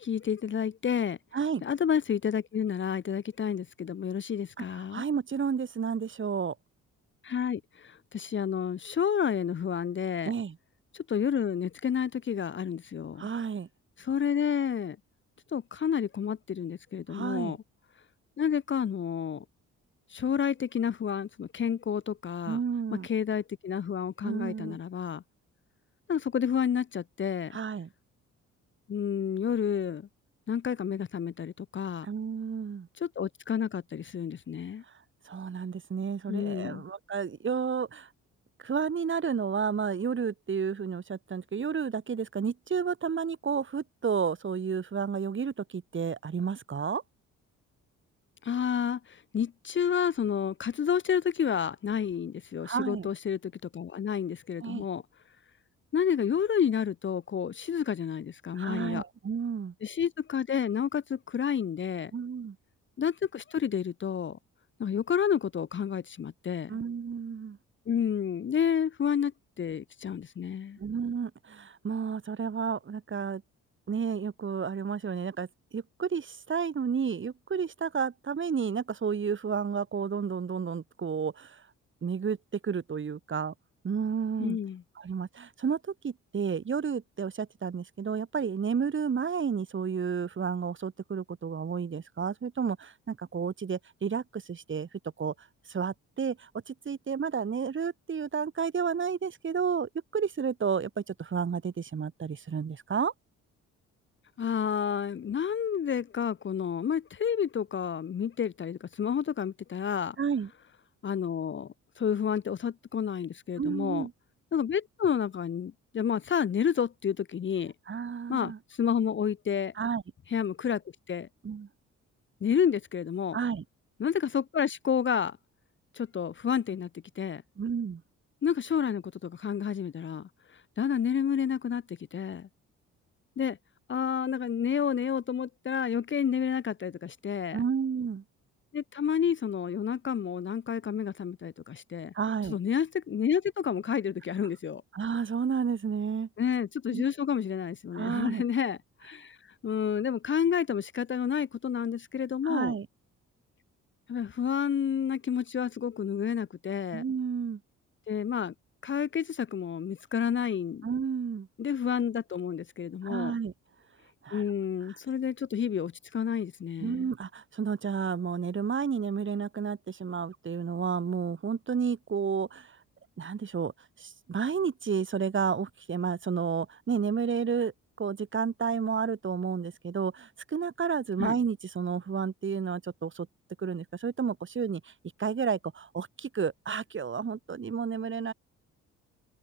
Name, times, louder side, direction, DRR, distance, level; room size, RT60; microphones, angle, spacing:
voice 1, 0.0-1.2 1.6-5.0 7.2-10.3 10.9-13.3 14.0-15.0 15.5-17.6 18.4-19.4 20.1-22.6 23.0-25.2 26.1-27.5 28.9-30.1 30.5-32.1 33.0-34.8 36.3-36.8 48.4-55.0 55.9-59.0 59.8-62.1 63.0-64.4 64.8-66.8 67.9-69.3 69.6-70.8 84.4-84.8 104.4-110.2 111.0-114.1 114.5-117.7 118.3-118.5 118.8-119.7 120.3-120.8 121.1-121.3 122.4-123.4 124.0-125.4 126.0-126.9 127.2-127.4 128.4-130.3 130.8-132.5 133.4-133.6 133.9-137.6 138.7-142.1 142.5-144.8 146.4-149.4 149.6-152.7 154.1-157.0 158.1-158.5 158.8-160.9 161.6-163.3 164.3-167.1 181.2-181.3, left 8 dB, 40° left, 0.8 m, -30 dB
voice 2, 4.6-6.5 10.3-10.6 13.2-13.7 17.1-17.6 22.5-23.1 24.2-24.8 27.5-27.9 32.0-32.9 35.3-38.1 38.6-47.0 52.6-53.1 54.6-54.9 58.5-59.7 62.1-62.6 66.7-67.6 70.8-73.4 73.9-75.5 75.7-81.6 82.0-82.4 82.6-83.5 83.8-84.6 85.0-85.8 86.0-94.9 95.2-95.3 95.7-103.1 110.2-110.5 113.6-114.1 117.9-118.6 119.8-120.0 121.4-121.7 123.3-123.6 127.6-128.0 137.5-138.2 142.1-142.6 144.9-146.3 146.9-147.0 147.9-148.4 152.4-152.9 156.9-157.6 160.8-161.5 163.0-163.5 164.2-164.4 166.8-172.7 173.2-173.7 174.0-177.7 178.0-183.3 183.6-184.9 185.2-188.3, right 6 dB, 40° right, 2.8 m, -31 dB
open air
cardioid pair, 90°, 30 cm